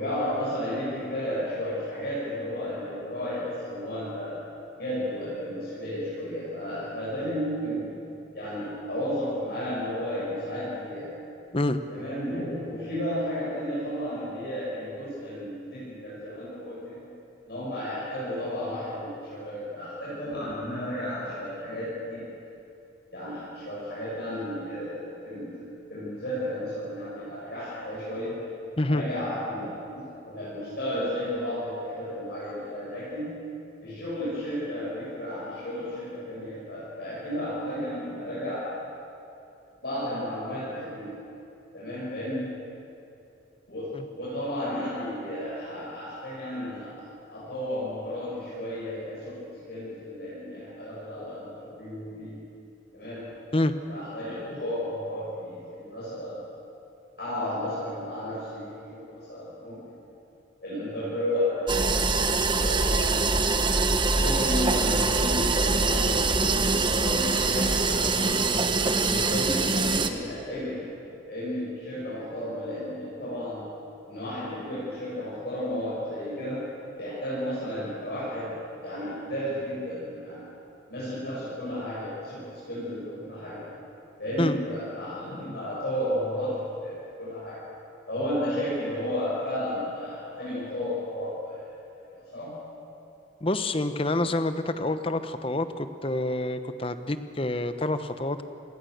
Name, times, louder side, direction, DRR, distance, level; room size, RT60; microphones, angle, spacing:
voice 1, 0.0-4.4 4.8-8.0 8.3-11.1 11.9-17.0 17.4-22.5 23.1-25.6 25.9-28.4 28.9-33.3 33.8-38.6 39.8-41.1 41.7-42.5 43.7-46.9 47.3-52.4 52.9-53.3 53.9-56.4 57.2-60.0 60.6-62.0 62.6-63.2 64.2-68.3 68.9-70.8 71.3-73.6 74.1-76.6 77.0-78.5 78.8-80.5 80.9-83.6 84.2-87.6 88.1-91.7 92.1-92.5, equal, 55° left, -10 dB, 7.9 m, -33 dB
sound 1, 61.7-70.1, right 3 dB, 25° right, 1.1 m, -24 dB
voice 2, 93.4-98.4, left 2 dB, 30° left, 10 dB, 0.9 m, -27 dB
28.0 x 21.0 x 6.7 m, 2.7 s
head